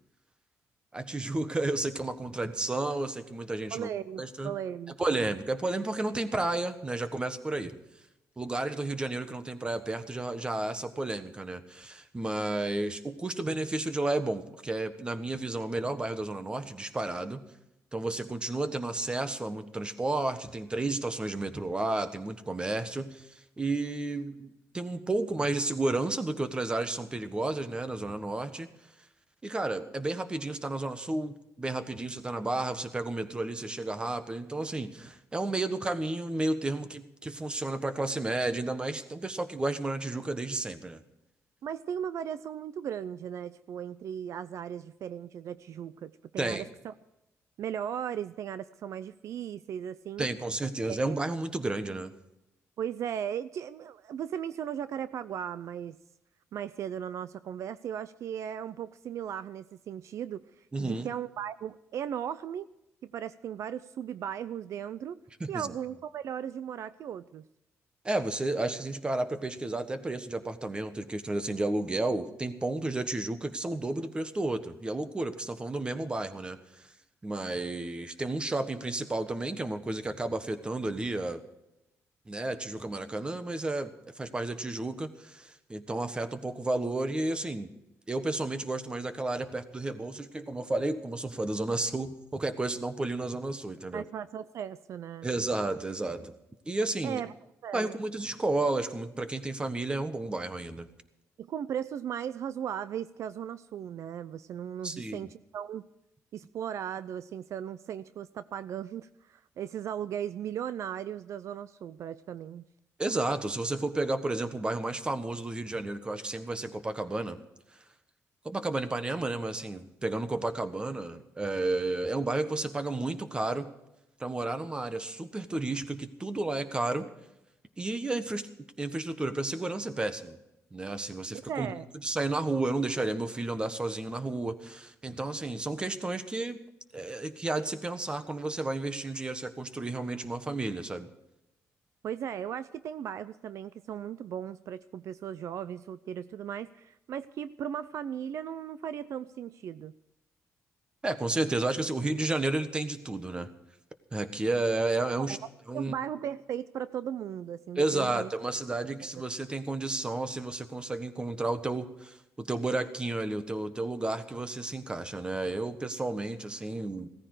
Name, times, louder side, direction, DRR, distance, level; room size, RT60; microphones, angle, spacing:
voice 1, 0.9-3.9 4.2-4.5 5.0-7.8 8.4-17.4 17.9-23.3 23.6-28.7 29.4-41.0 46.4-46.6 50.2-52.1 60.7-61.1 65.4-65.7 68.0-76.6 77.2-81.4 82.3-83.9 84.1-87.7 88.1-94.0 95.2-96.3 96.7-97.2 97.7-100.9 104.8-105.3 113.0-117.4 118.4-123.7 124.2-127.1 127.8-128.4 128.8-130.4 130.7-131.7 132.0-136.6 136.9-141.1 151.0-153.5 154.1-155.4 155.7-155.9 157.8-167.1, right 2 dB, 20° right, 10 dB, 1.3 m, -32 dB
voice 2, 3.7-5.2 41.6-46.9 47.6-50.3 50.9-51.2 52.8-56.0 56.5-62.7 63.0-65.2 65.5-67.4 93.9-95.3 97.0-97.3 97.6-98.0 101.4-105.9 106.3-112.7 131.5-131.9 142.0-149.9 155.3-155.4 155.7-158.3, right 9 dB, 65° right, 15 dB, 0.5 m, -37 dB
17.0 x 14.5 x 4.9 m, 0.89 s
cardioid pair, 125°, 5 cm